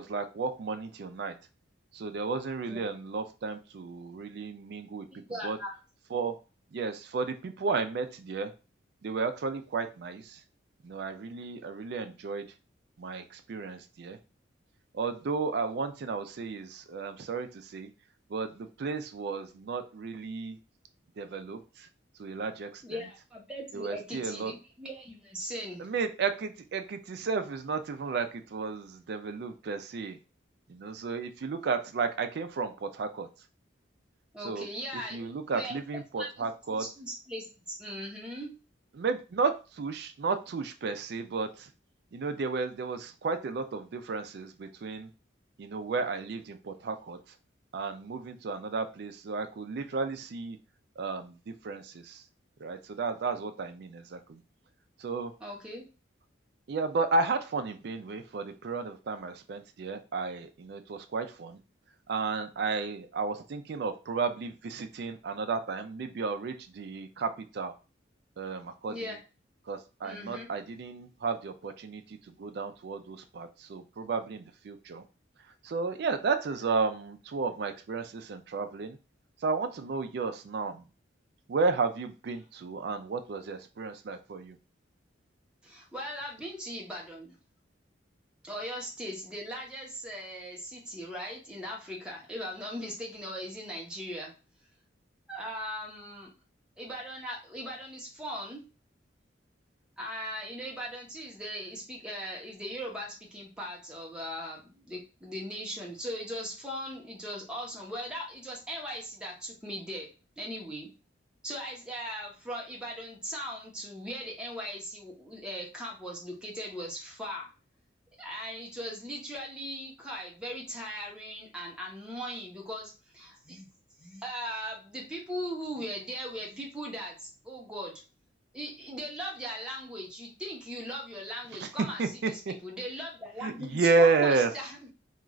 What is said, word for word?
was like work morning till night. So there wasn't really enough time to really mingle with people. But for yes, for the people I met there, they were actually quite nice. You know, I really I really enjoyed my experience there. Although uh, one thing I would say is, uh, I'm sorry to say, but the place was not really developed to a large Yeah, extent. compared to There were still a lot. Ekiti, where you were I saying. mean, Ekiti, Ekiti itself is not even like it was developed per se. You know, so if you look at, like, I came from Port Harcourt. So Okay, yeah, if you you look at were living Port personally to Harcourt, those places. Mm-hmm. maybe not tush, not tush per se, but you know, there were there was quite a lot of differences between, you know, where I lived in Port Harcourt and moving to another place. So I could literally see um differences, right? So that that's what I mean exactly. So Okay. yeah, but I had fun in Benway for the period of time I spent there. I, you know, it was quite fun, and I, I was thinking of probably visiting another time. Maybe I'll reach the capital, um, Yeah. accordingly, because I'm not, Mm-hmm. I didn't have the opportunity to go down to all those parts. So probably in the future. So yeah, that is um two of my experiences in traveling. So I want to know yours now. Where have you been to, and what was the experience like for you? Well, I've been to Ibadan, Oyo State, the largest uh, city, right, in Africa, if I'm not mistaken, or is it Nigeria? Um, Ibadan, ha- Ibadan is fun. Uh, you know, Ibadan too is the is speak uh, is the Yoruba speaking part of uh, the the nation. So it was fun. It was awesome. Well, that it was N Y C that took me there. Anyway, so I uh, from Ibadan town to where the N Y C uh, camp was located was far, and it was literally quite very tiring and annoying because uh, the people who were there were people that, oh God, i- they love their language. You think you love your language, come and see these people. They love their language so much Yes. that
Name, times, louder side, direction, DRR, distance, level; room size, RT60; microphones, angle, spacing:
voice 1, 0.0-1.3 1.9-5.1 5.4-5.6 6.1-6.3 6.7-8.5 9.0-10.4 10.8-12.5 13.0-14.2 14.9-17.9 18.3-20.6 21.2-21.9 22.2-23.0 23.7-24.5 25.8-30.2 30.7-33.3 34.4-34.7 35.1-36.8 39.0-41.7 42.1-45.1 45.6-47.2 47.7-50.6 51.0-52.2 52.6-54.4 55.0-55.3 56.7-61.6 62.1-67.7 68.4-69.2 69.7-75.0 75.6-79.0 79.4-80.8 81.5-84.6 131.5-132.6 133.4-134.5, right 4 dB, 55° right, 8 dB, 0.3 m, -32 dB
voice 2, 5.1-5.7 22.8-25.9 34.3-38.5 55.4-55.8 68.9-69.2 70.0-70.5 85.6-87.4 88.4-94.3 95.3-96.3 96.8-98.6 100.0-110.1 110.4-110.9 111.4-117.5 118.2-123.7 124.0-127.9 128.5-134.8, equal, 5° right, -2 dB, 0.8 m, -39 dB
2.4 x 2.4 x 3.0 m, 0.31 s
head